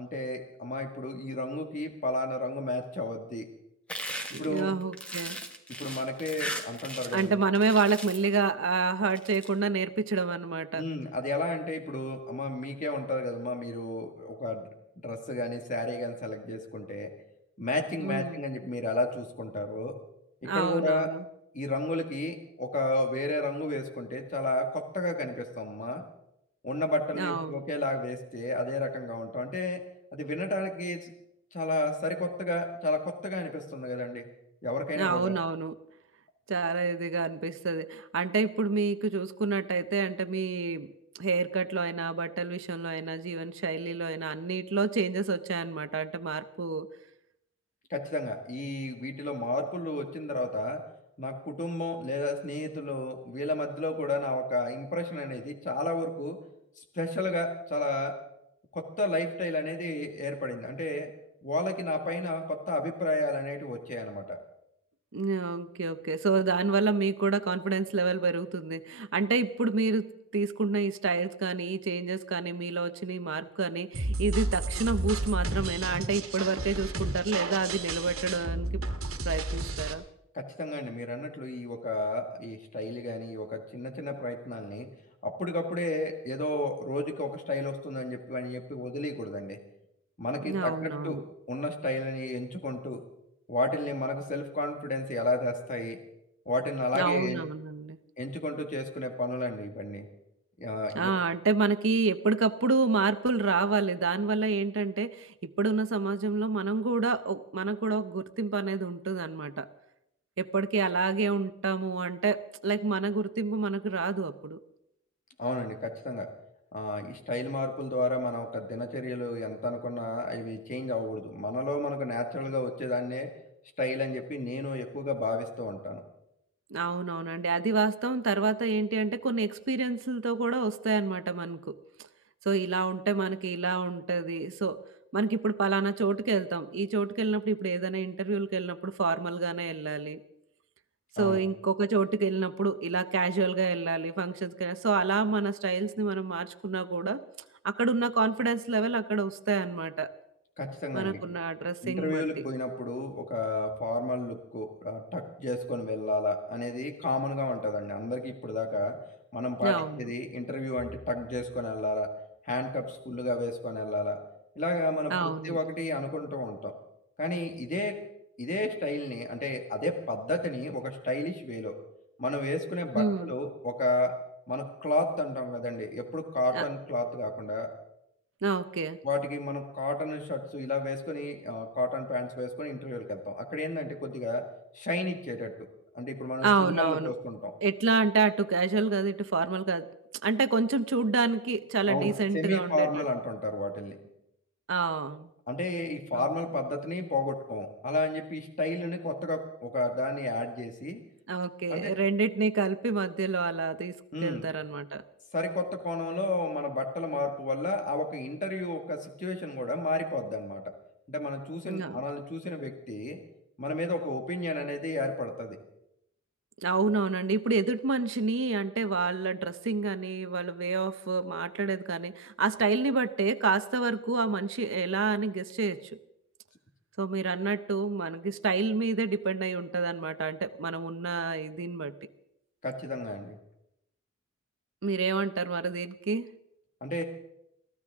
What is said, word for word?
అంటే అమ్మా ఇప్పుడు ఈ రంగుకి పలానా రంగు మ్యాచ్ అవ్వద్ది. ఇప్పుడు, యాహ్! ఓకే. ఇప్పుడు మనకే అంటుంటారు అంటే గదండీ! మనమే వాళ్ళకి మెల్లిగా ఆహ్, హర్ట్ చేయకుండా నేర్పించడం అన్నమాట. హ్మ్. అది ఎలా అంటే ఇప్పుడు అమ్మ మీకే ఉంటది గదమ్మా! మీరు ఒక డ్రెస్ గాని, శారీ గాని సెలెక్ట్ జేసుకుంటే మ్యాచింగ్, హ్మ్. మ్యాచింగ్ అని జెప్పి మీరెలా చూసుకుంటారో, ఇక్కడ గూడా అవునవును. ఈ రంగులకి ఒక వేరే రంగు వేసుకుంటే చాలా కొత్తగా కనిపిస్తామమ్మా. ఉన్న బట్టల్ని అవును. ఒకేలాగా వేస్తే అదే రకంగా ఉంటాం. అంటే అది వినటానికి స్ చాలా సరికొత్తగా చాలా కొత్తగా అనిపిస్తుంది గదండీ! ఎవరికైనా గూడా. అవునవును. చాలా ఇదిగా అనిపిస్తది. అంటే ఇప్పుడు మీకు చూసుకున్నట్టయితే అంటే మీ హెయిర్ కట్‌లో అయినా, బట్టల విషయంలో అయినా, జీవన శైలిలో అయినా అన్నిట్లో చేంజెస్ వచ్చాయన్నమాట. అంటే మార్పు ఖచ్చితంగా. ఈ వీటిలో మార్పులు వచ్చిన తర్వాత, నా కుటుంబం లేదా స్నేహితులు వీళ్ళ మధ్యలో కూడా నా ఒక ఇంప్రెషన్ అనేది చాలా వరకు స్పెషల్‌గా చాలా కొత్త లైఫ్ స్టైల్ అనేది ఏర్పడింది. అంటే వాళ్ళకి నా పైన కొత్త అభిప్రాయాలనేటివి వచ్చాయన్నమాట. యాహ్! ఓకే. ఓకే. సో, దానివల్ల మీకు కూడా కాన్ఫిడెన్స్ లెవెల్ పెరుగుతుంది. అంటే ఇప్పుడు మీరు తీసుకుంటున్న ఈ స్టైల్స్ కానీ, ఈ చేంజెస్ కానీ, మీలో వచ్చిన ఈ మార్పు కానీ, ఇది తక్షణ బూస్ట్ మాత్రమేనా? అంటే ఇప్పటి వరకే చూసుకుంటారా? లేదా అది నిలబెట్టడానికి ప్రయత్నిస్తారా? ఖచ్చితంగా అండి. మీరన్నట్లు ఈ ఒక ఈ స్టైల్ గాని, ఈ ఒక చిన్న చిన్న ప్రయత్నాల్ని అప్పటికప్పుడే ఏదో రోజుకి ఒక స్టైల్ వస్తుందని జెప్పి అని జెప్పి వదిలేయకూడదండి. మనకి తగ్గట్టు అవునవును. ఉన్న స్టైల్‌ని ఎంచుకుంటూ, వాటిల్ని మనకు సెల్ఫ్ కాన్ఫిడెన్స్ ఎలా తెస్తాయి, వాటిని అలాగే అవునవునండి. ఎంచుకుంటూ చేసుకునే పనులండి ఇవన్నీ. ఆహ్, ఆ! ఎ అంటే మనకి ఎప్పటికప్పుడు మార్పులు రావాలి. దానివల్ల ఏంటంటే, ఇప్పుడున్న సమాజంలో మనం గూడా ఒ మనకు కూడా ఒక గుర్తింపు అనేది ఉంటదనమాట. ఎప్పటికి అలాగే ఉంటాము అంటే లైక్ మన గుర్తింపు మనకు రాదు అప్పుడు. అవునండి. ఖచ్చితంగా. ఆహ్, ఈ స్టైల్ మార్పుల ద్వారా మన ఒక దినచర్యలు ఎంతనుకున్నా ఇవి చేంజ్ అవ్వకూడదు. మనలో మనకు నేచురల్‌గా వచ్చేదాన్నే స్టైల్ అని జెప్పి నేను ఎక్కువగా భావిస్తూ ఉంటాను. అవునవునండి. అది వాస్తవం. తర్వాత ఏంటి అంటే కొన్ని ఎక్స్‌పీరియన్స్‌లతో కూడా వస్తాయన్నమాట మనకు. సో, ఇలా ఉంటే మనకి ఇలా ఉంటది. సో, మనకిప్పుడు పలానా చోటుకెళ్తాం. ఈ చోటుకెళ్ళినప్పుడు ఇప్పుడు ఏదైనా ఇంటర్వ్యూలకెళ్ళినప్పుడు ఫార్మల్‌గానే ఎళ్ళాలి. సో, అవును. ఇంకొక చోటుకెళ్ళినప్పుడు ఇలా క్యాజువల్‌గా ఎళ్ళాలి ఫంక్షన్స్‌కి. సో, అలా మన స్టైల్స్‌ని మనం మార్చుకున్నా కూడా అక్కడున్న కాన్ఫిడెన్స్ లెవెల్ అక్కడ వస్తాయన్నమాట. ఖచ్చితంగా అండి. మనకున్న డ్రెస్సింగ్ ఇంటర్వ్యూ‌లకి బట్టి. పోయినప్పుడు ఒక ఫార్మల్ లుక్కు ఆహ్, టక్ జేసుకొని వెళ్ళాలా అనేది కామన్‌గా ఉంటదండి. అందరికి ఇప్పటిదాకా మనం అవును. పాటించేది ఇంటర్వ్యూ అంటే టక్ జేసుకొనెళ్ళాలా, హ్యాండ్ కప్స్ ఫుల్లుగా వేసుకొనెళ్ళాలా, ఇలాగా మనం ప్రతి అవును. ఒక్కటి అనుకుంటూ ఉంటాం. కానీ ఇదే, ఇదే స్టైల్‌ని అంటే అదే పద్ధతిని ఒక స్టైలిష్ వేలో మనం వేసుకునే హ్మ్. బట్టలు ఒక మన క్లాత్ అంటాం గదండీ! ఎప్పుడు అ కాటన్ క్లాత్ గాకుండా ఓకే. వాటికి మనం కాటన్ షర్ట్స్ ఇలా వేసుకొని ఆహ్, కాటన్ ప్యాంట్స్ వేసుకొని ఇంటర్వ్యూలకెళ్తాం. అక్కడేందంటే కొద్దిగా షైన్ ఇచ్చేటట్టు. అంటే ఇప్పుడు మనం సినిమాల్లో అవునవును. చూస్తుంటాం. ఎట్లా అంటే అటు క్యాజువల్ కాదు, ఇటు ఫార్మల్ కాదు. అంటే కొంచెం చూడ్డానికి చాలా అవును. సెమీ డీసెంట్‌గా ఫార్మల్ ఉండేటట్టు. అంటుంటారు వాటిల్ని. ఆ! అంటే ఈ ఫార్మల్ ఓకే. పద్ధతిని పోగొట్టుకోం. అలా అని జెప్పి ఈ స్టైల్‌ని కొత్తగా ఒక దాన్ని యాడ్ జేసి ఓకే. అంటే రెండిటిని కలిపి మధ్యలో అలా హ్మ్. తీసుకెళ్తారనమాట. సరికొత్త కోణంలో మన బట్టల మార్పు వల్ల ఆ ఒక ఇంటర్వ్యూ ఒక సిట్యుయేషన్ గూడా మారిపోద్దనమాట. అంటే మనం చూసిన ఇంగ మనల్ని చూసిన వ్యక్తి మన మీద ఒక ఒపీనియన్ అనేది ఏర్పడతది. అవునవునండి. ఇప్పుడు ఎదుటి మనిషిని అంటే వాళ్ళ డ్రెస్సింగ్ గాని, వాళ్ళ వే ఆఫ్ మాట్లాడేది కానీ, ఆ స్టైల్‌ని బట్టే కాస్త వరకు ఆ మనిషి ఎలా అని గెస్ చేయొచ్చు. సో, మీరన్నట్టు మనకి స్టైల్ మీదే డిపెండ్ అయ్యి ఉంటదనమాట. అంటే మనం ఉన్న దీన్ని బట్టి. ఖచ్చితంగా అండి. మీరేమంటారు మరి దీనికి? అంటే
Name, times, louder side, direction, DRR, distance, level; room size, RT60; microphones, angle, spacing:
voice 1, 0.0-3.4 4.3-4.7 5.8-7.4 10.7-14.7 15.0-17.1 17.6-19.9 20.4-21.1 21.5-26.0 26.6-29.8 30.1-31.1 31.5-34.2 34.6-35.3 47.9-50.8 51.2-56.4 56.9-58.1 58.7-61.1 61.4-64.4 80.3-84.9 85.2-89.6 90.2-91.2 91.5-93.0 93.5-96.0 96.5-97.4 98.2-100.1 100.6-101.1 115.4-116.3 116.7-123.3 123.8-126.0 141.2-141.4 150.6-151.2 151.8-159.0 159.3-162.1 162.4-164.2 164.6-166.7 167.2-167.9 168.4-171.8 172.2-174.1 174.5-177.7 179.0-184.4 184.7-185.5 185.9-187.5 191.9-194.0 195.5-201.0 201.7-201.9 204.1-204.4 205.3-210.6 211.1-213.2 213.6-215.6 232.6-233.4 236.8-237.0, left 1 dB, 40° left, 4 dB, 1.9 m, -32 dB
sound 1, 3.9-7.3 7.5-8.3 9.0-9.5, equal, 5° left, 1.5 m, -38 dB
voice 2, 4.3-5.4 7.1-10.8 18.0-18.4 20.4-21.2 27.2-27.6 35.0-35.7 36.5-40.9 41.2-46.9 65.1-78.8 79.2-80.0 90.4-91.2 96.9-98.0 100.9-109.7 110.4-114.6 126.7-131.7 132.4-134.8 135.1-140.2 141.2-147.2 147.6-150.1 150.9-152.2 159.6-160.1 165.1-165.6 172.9-173.3 176.5-176.6 178.4-179.0 186.4-187.1 187.6-189.9 190.2-193.0 194.7-195.3 196.1-196.3 201.3-204.0 204.2-205.0 211.7-212.0 216.6-225.8 227.0-231.9 234.8-236.3, right 4 dB, 65° right, 12 dB, 0.8 m, -28 dB
sound 2, 73.9-79.9, right 2 dB, 90° right, 1.6 m, -32 dB
23.5 x 15.5 x 3.6 m, 0.78 s
head